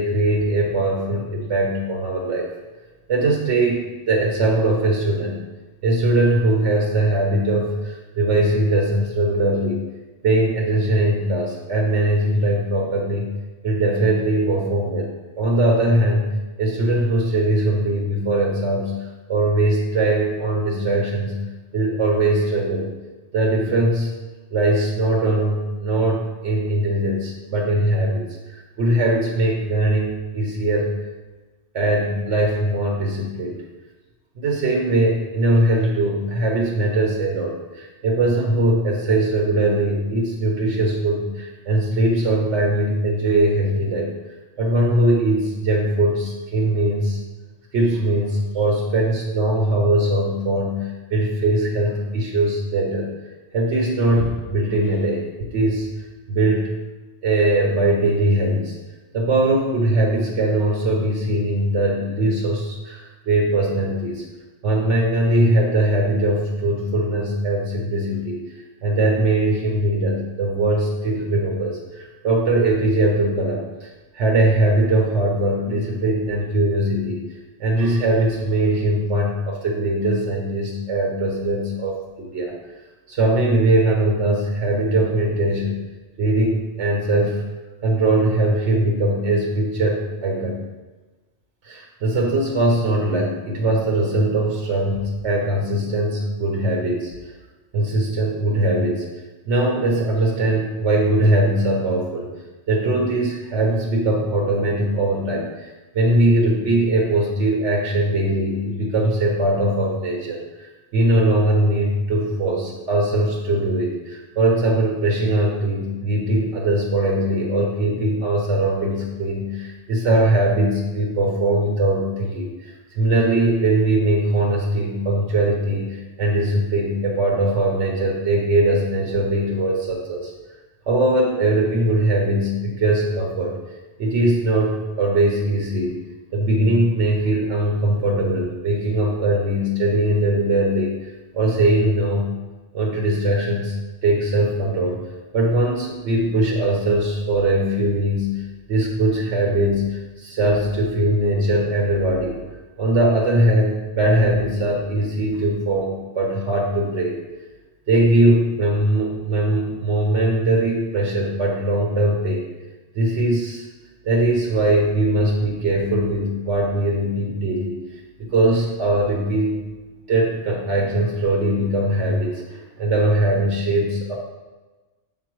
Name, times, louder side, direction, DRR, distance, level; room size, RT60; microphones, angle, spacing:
voice 1, 0.0-2.5 3.1-5.4 5.8-9.8 10.2-13.3 13.6-15.1 15.4-21.4 21.7-22.9 23.3-24.1 24.5-30.9 31.7-33.6 34.4-44.1 44.6-47.2 47.7-53.1 53.5-55.9 56.3-56.7 57.2-58.8 59.1-64.2 64.6-68.4 68.8-77.2 77.6-82.5 83.1-85.7 86.2-87.4 87.8-90.6 91.6-97.1 97.7-99.1 99.5-102.3 102.7-130.3 130.9-133.5 134.0-135.9 136.3-142.3 142.7-143.8 144.0-145.0 145.3-148.3 148.7-152.4 152.8-157.2 157.9-162.4 162.9-163.6 164.0-167.8 168.2-169.6 170.1-174.2, right 1 dB, 80° right, 0 dB, 1.2 m, -20 dB
6.7 x 5.7 x 3.1 m, 1.2 s
omnidirectional pair, 1.2 m